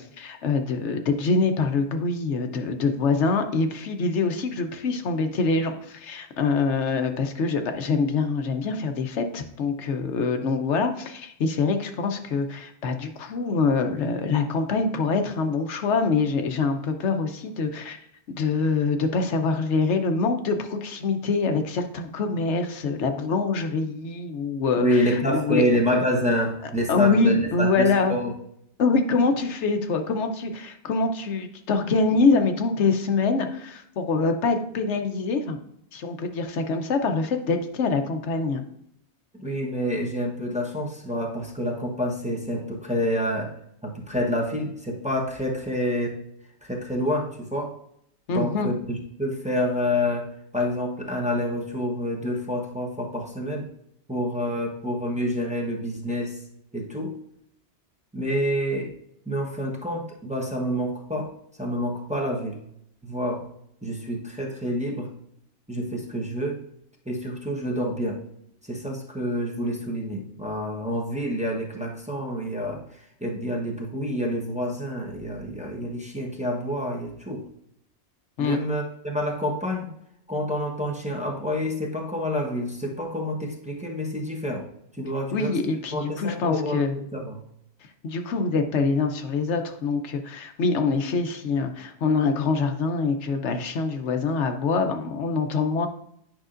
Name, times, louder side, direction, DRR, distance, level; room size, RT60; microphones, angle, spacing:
voice 1, 0.0-18.0 18.3-25.6 26.9-28.1 28.8-35.6 35.9-38.7 48.3-48.7 78.4-78.6 85.3-86.9 88.0-95.9, left 4 dB, 85° left, 6 dB, 1.1 m, -25 dB
voice 2, 24.8-28.3 39.4-43.5 43.8-46.2 46.6-47.7 48.3-50.3 50.5-53.7 54.1-56.4 56.7-57.1 58.1-58.9 59.3-61.3 61.6-62.6 63.0-63.4 63.8-65.1 65.7-66.6 67.1-68.2 68.6-72.8 73.2-77.4 78.4-79.9 80.3-84.7 85.0-85.5 85.9-87.4, equal, 5° right, -1 dB, 0.9 m, -27 dB
8.9 x 5.7 x 2.5 m, 0.73 s
omnidirectional pair, 1.2 m